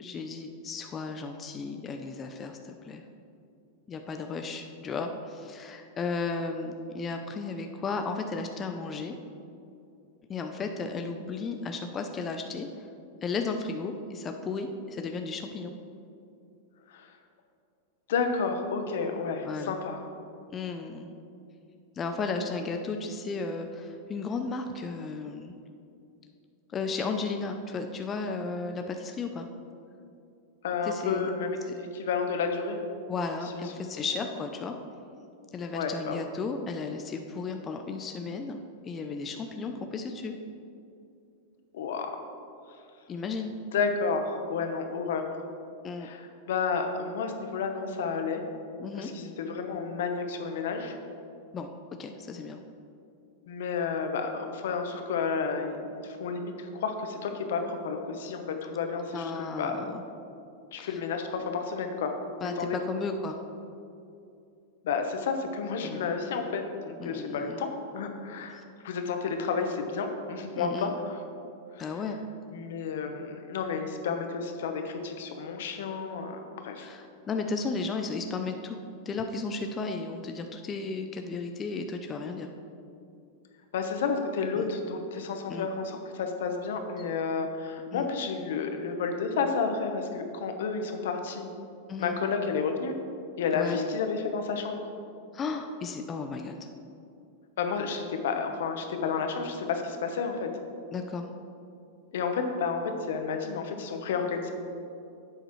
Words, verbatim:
Je lui ai dit: «Sois gentil avec les affaires, s'il te plaît. Il y a pas de rush», tu vois? Hem et après il y avait quoi? En fait, elle achetait à manger et en fait, elle oublie à chaque fois ce qu'elle a acheté. Elle laisse dans le frigo et ça pourrit et ça devient du champignon. D'accord, OK, ouais, Ouais. sympa. Mmh. La dernière fois, elle a acheté un gâteau, tu sais, heu, une grande marque, hem, heu, chez Angelina. Tu vois tu vois, heu, la pâtisserie ou pas? Tu Heu, sais, un peu c'est le même équi c'est équivalent de La Durée? voilà et en fait, c'est cher, quoi, tu vois? Elle avait acheté Ouais, un bah, ouais. gâteau, elle a laissé pourrir pendant une semaine et il y avait des champignons qui ont poussé dessus. Waouh! Imagine. D'accord, ouais, non, horreur. Mmh. Bah, moi, à ce niveau-là, non, ça allait, Mmh mh. parce qu'ils étaient vraiment maniaques sur le ménage. Bon, OK, ça c'est bien. Mais heu, bah, enfin, sauf que, heu, ils font limite croire que c'est toi qui es pas propre, alors que si, en fait, tout va bien. C'est juste que, bah, Ah, tu fais le ménage trois fois par semaine, quoi. Où bah, est tu ton es pas défaut? comme eux, quoi. Bah, c'est ça, c'est que moi, j'ai Mmh. ma vie, en fait, donc Mmh heu, j'ai pas le mh, mmh. temps. Vous êtes en télétravail, c'est bien, Mmh moi pas. mh. Bah, ouais. Mais hem, non, mais ils se permettent aussi de faire des critiques sur mon chien, heu, bref. Non, mais de toute façon, les gens, ils se ils se permettent tout. Dès lors qu'ils sont chez toi, ils vont te dire toutes tes quatre vérités et toi, tu vas rien dire. Bah, c'est ça, parce que tu es Mmh. l'hôte, donc tu es censé en Mmh. faire en sorte que ça se passe bien. Mais heu, moi, en Mmh. plus, j'ai eu le le vol de face après, parce que quand eux, ils sont partis, Mmh ma mh. coloc, elle est revenue et elle a vu Ouais. ce qu'ils avaient fait dans sa chambre. Et c'est oh my god. Bah, moi, j'étais pas enfin, j'étais pas dans la chambre, je sais pas ce qui se passait, en fait. D'accord. Et en fait, bah, en fait, elle m'a dit: «Mais en fait, ils ont réorganisé».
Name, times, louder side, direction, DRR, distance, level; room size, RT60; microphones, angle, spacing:
voice 1, 0.0-3.0 3.9-9.1 10.3-12.7 13.2-15.7 19.5-19.8 20.5-21.1 22.0-25.6 26.7-29.5 30.8-31.3 33.1-34.7 35.5-38.6 38.8-40.3 43.1-43.5 45.8-46.1 48.8-49.1 51.5-51.7 52.0-52.6 59.1-60.0 60.8-61.0 62.4-63.4 65.8-66.1 67.0-67.6 68.5-68.6 70.6-71.0 71.8-72.2 76.8-78.8 79.1-82.5 84.5-84.7 85.5-85.7 87.9-88.1 91.9-92.2 93.5-93.8 95.3-96.6 100.9-101.3, left 4 dB, 20° left, 5 dB, 0.5 m, -34 dB
voice 2, 18.1-20.0 30.6-32.8 33.5-33.7 35.7-36.2 41.7-42.1 43.7-45.3 46.0-48.4 49.0-51.0 53.5-59.9 60.7-62.1 62.5-62.8 64.8-67.7 67.9-71.2 71.7-72.0 72.5-76.9 83.7-91.5 92.0-92.9 93.4-94.8 97.6-100.5 102.1-104.5, left 5 dB, 75° left, 5 dB, 1.0 m, -31 dB
10.0 x 8.0 x 3.2 m, 2.6 s
supercardioid pair, 140°, 0 cm